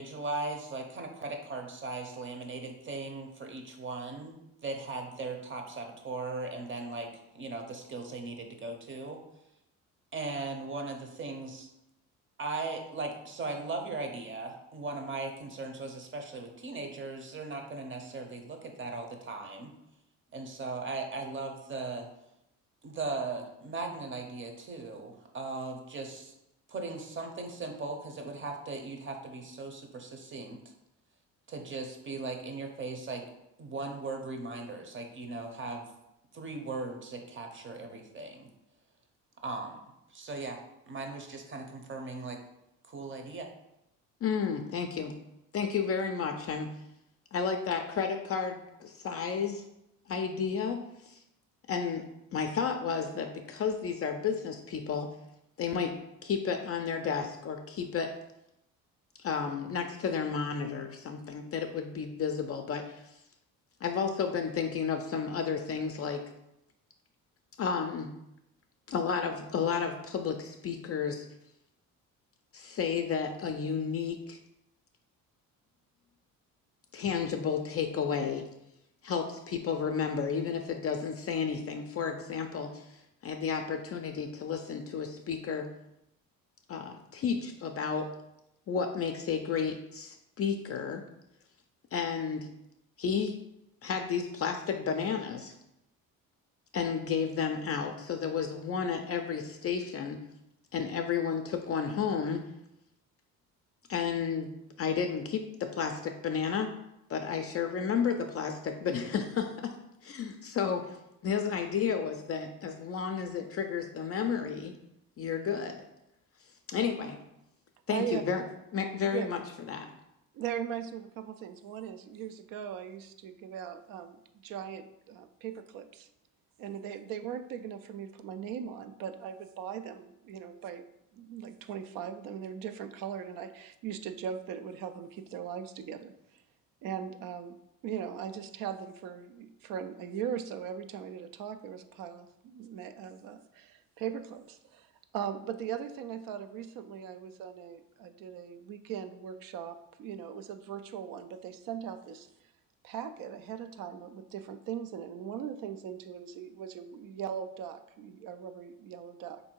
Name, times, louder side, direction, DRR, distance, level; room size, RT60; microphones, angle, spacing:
voice 1, 0.0-9.2 10.1-11.7 12.4-19.7 20.3-22.1 22.8-26.3 26.7-30.6 31.5-33.3 33.6-35.9 36.3-38.5 39.4-39.8 40.1-42.4 42.8-43.5, right 3 dB, 35° right, 4 dB, 0.8 m, -38 dB
voice 2, 44.2-45.1 45.5-46.7 47.3-49.6 50.1-51.2 51.7-55.1 55.6-58.1 59.2-63.0 63.8-66.2 67.6-68.1 68.9-71.3 72.5-74.4 76.9-78.5 79.0-85.7 86.7-88.1 88.7-91.0 91.9-92.5 93.0-93.4 93.8-95.5 96.7-100.2 100.7-102.4 103.9-104.5 104.8-106.7 107.1-109.8 110.0-111.0 111.2-114.8 115.2-115.8 116.7-117.2 117.9-118.4 118.7-119.4 119.7-119.9, left 6 dB, 40° left, 5 dB, 0.4 m, -32 dB
voice 3, 117.9-118.2 119.1-119.3 120.3-126.1 126.6-130.9 131.1-136.1 136.8-137.6 137.8-152.3 152.8-159.4, right 9 dB, 70° right, 11 dB, 0.5 m, -39 dB
3.5 x 2.7 x 4.5 m, 0.85 s
cardioid pair, 85°, 36 cm